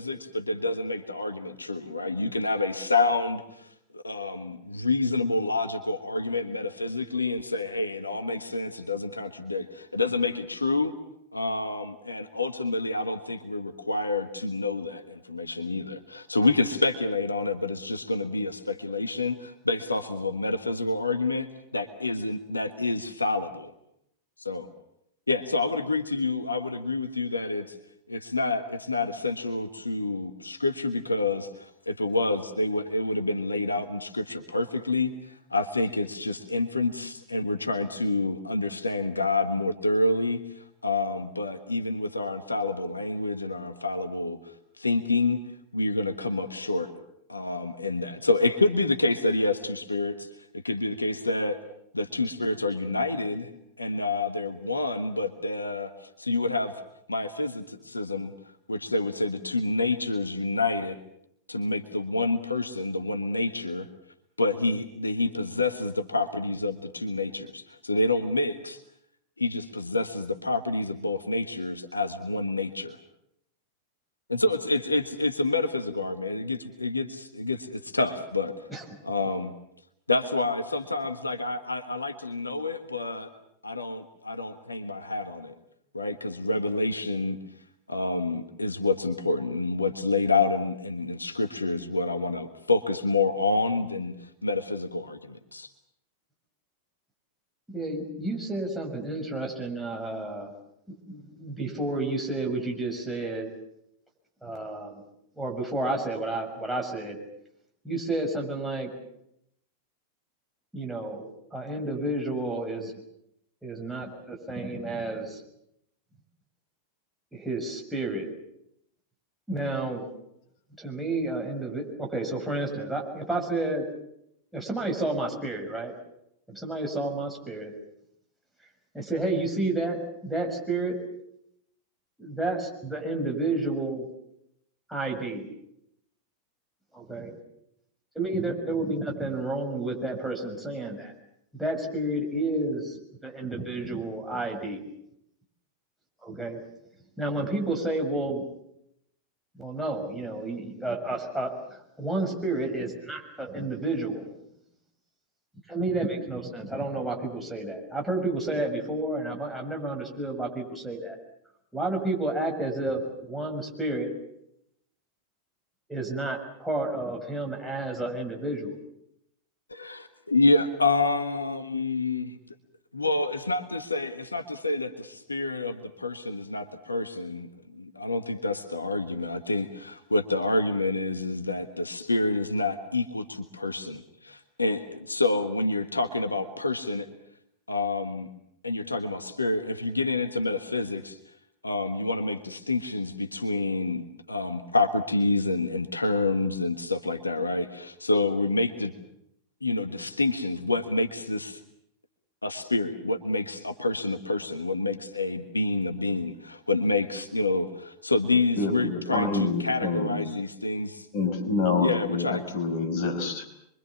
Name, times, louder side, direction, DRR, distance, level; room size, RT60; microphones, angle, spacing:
voice 1, 0.0-10.9 11.3-21.5 21.7-23.7 24.4-24.7 25.3-27.7 28.1-45.4 45.7-46.9 47.3-50.3 50.6-51.6 51.9-53.5 53.8-56.7 57.1-58.3 58.7-61.0 61.5-63.9 64.4-68.8 69.4-73.0 74.3-78.5 79.0-79.5 80.1-83.3 83.6-85.5 85.9-87.4 87.9-95.7 169.7-172.4 172.9-177.5 177.7-187.1 187.7-188.3 188.6-191.2 191.6-198.9 199.6-201.6 202.4-211.1 211.8-212.4, left 2 dB, 80° left, 8 dB, 1.4 m, -28 dB
voice 2, 97.7-100.5 101.1-103.5 104.4-105.0 105.4-107.2 107.8-108.9 110.7-112.9 113.6-115.4 117.3-118.3 119.5-120.1 120.8-123.9 124.5-125.9 126.5-127.7 128.9-131.0 132.2-134.0 134.9-135.5 136.9-137.4 138.1-141.1 141.6-144.8 146.2-146.6 147.2-148.4 149.6-154.2 155.7-161.2 161.7-164.1 165.9-168.7, right 2 dB, 5° right, -1 dB, 6.5 m, -31 dB
voice 3, 208.6-210.2 211.1-213.5, left 4 dB, 45° left, 5 dB, 5.1 m, -27 dB
27.5 x 23.5 x 7.2 m, 0.77 s
figure-of-eight pair, 90°, 0 cm